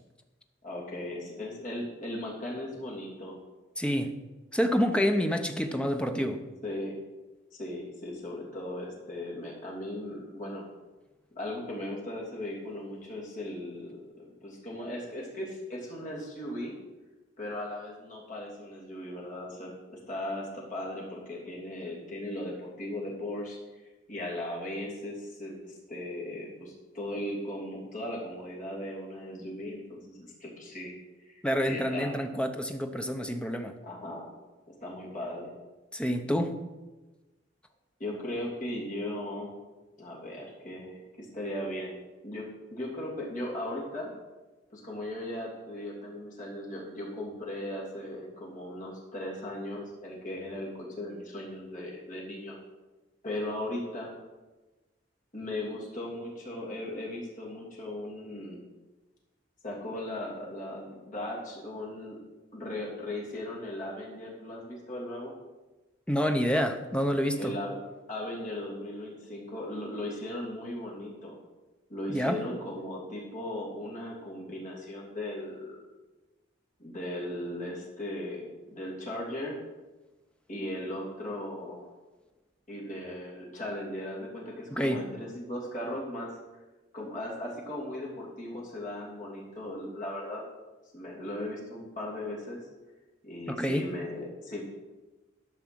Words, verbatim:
Ah, ok, es, es el, el Macán es bonito. Sí. O sea, es como un Cayenne más chiquito, más deportivo. Sí, sí, sí, sobre todo este, me, a mí, mm, bueno, algo que me gusta de ese vehículo mucho es el, pues como, es, es que es, es un S U V, pero a la vez no parece un S U V, ¿verdad? O sea, está, está padre porque tiene, tiene lo deportivo de Porsche y a la vez es, este, pues todo el, como, toda la comodidad de una S U V, entonces, este, pues sí, Claro, sí entran, está, entran cuatro o cinco personas sin problema. ajá, está muy padre. Sí, tú. Yo creo que yo, a ver, ¿qué, qué estaría bien? Yo, yo creo que yo ahorita, pues como yo ya te digo, tengo mis años, yo, yo compré hace como unos tres años el que era el coche de mis sueños de, de niño, pero ahorita me gustó mucho, he, he visto mucho un, sacó la, la Dodge, un, re- rehicieron el Avenger, ¿lo has visto el nuevo? No, ni idea. No, no lo he El visto. A- Avenger dos mil veinticinco lo, lo hicieron muy bonito. Lo ¿Ya? hicieron como tipo una combinación del, del, este, del Charger y el otro, y del Challenger. Haz de cuenta que es Ok. como entre esos dos carros más, como, as- así como muy deportivos, se dan bonito. La verdad, me- lo he visto un par de veces y Ok. sí me, sí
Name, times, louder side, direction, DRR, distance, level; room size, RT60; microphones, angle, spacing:
voice 1, 0.6-3.4 6.6-7.0 7.5-10.6 11.3-16.7 17.4-23.8 24.1-30.9 31.2-32.2 33.8-34.3 34.8-35.5 38.0-39.5 40.0-44.1 44.7-52.5 53.2-54.1 55.3-58.6 59.6-62.2 62.5-65.3 67.4-67.8 68.1-71.4 71.9-75.8 76.8-79.6 80.5-81.9 82.7-86.4 86.9-90.4 90.9-92.6 93.2-94.6, left 1 dB, 45° left, -4 dB, 3.1 m, -37 dB
voice 2, 3.8-4.1 4.5-6.4 31.4-33.8 35.9-36.6 66.1-67.6 72.1-72.4 84.7-85.0 93.5-93.9, equal, 5° left, 6 dB, 0.8 m, -28 dB
12.0 x 5.7 x 6.3 m, 1.2 s
head